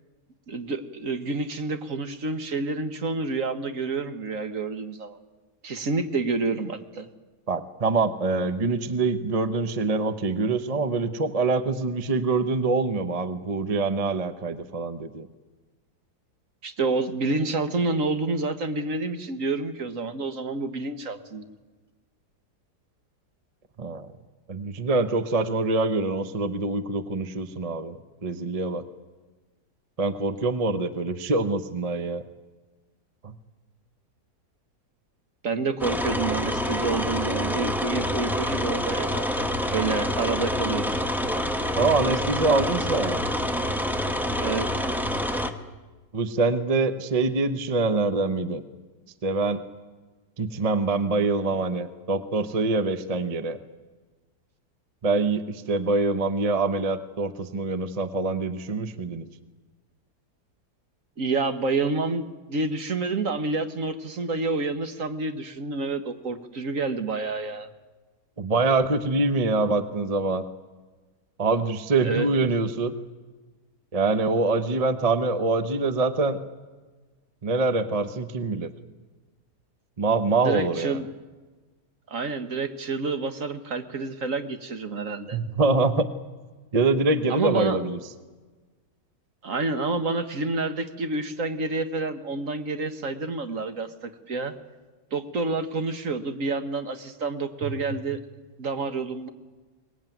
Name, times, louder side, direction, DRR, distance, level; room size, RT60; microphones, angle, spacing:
voice 1, 0.5-5.2 5.6-7.1 16.6-21.5 35.4-41.1 44.4-44.7 61.2-67.7 72.0-72.3 80.4-81.1 82.1-85.4 87.3-87.8 89.4-94.5 95.1-98.2 98.6-99.3, right 3 dB, 55° right, 9 dB, 1.7 m, -28 dB
voice 2, 7.5-15.3 23.8-24.1 24.5-28.8 30.0-32.2 33.2-33.3 41.7-43.2 46.1-48.6 49.2-49.6 50.4-53.6 55.0-59.3 68.4-70.4 71.4-72.9 73.9-76.4 77.4-78.7 80.0-81.0 85.3-86.0 86.7-88.0 97.6-97.7, right 3 dB, 30° right, 11 dB, 0.9 m, -25 dB
sound 1, 35.8-45.5, equal, ahead, 1.0 m, -27 dB
22.5 x 19.5 x 9.2 m, 1.3 s
omnidirectional pair, 1.7 m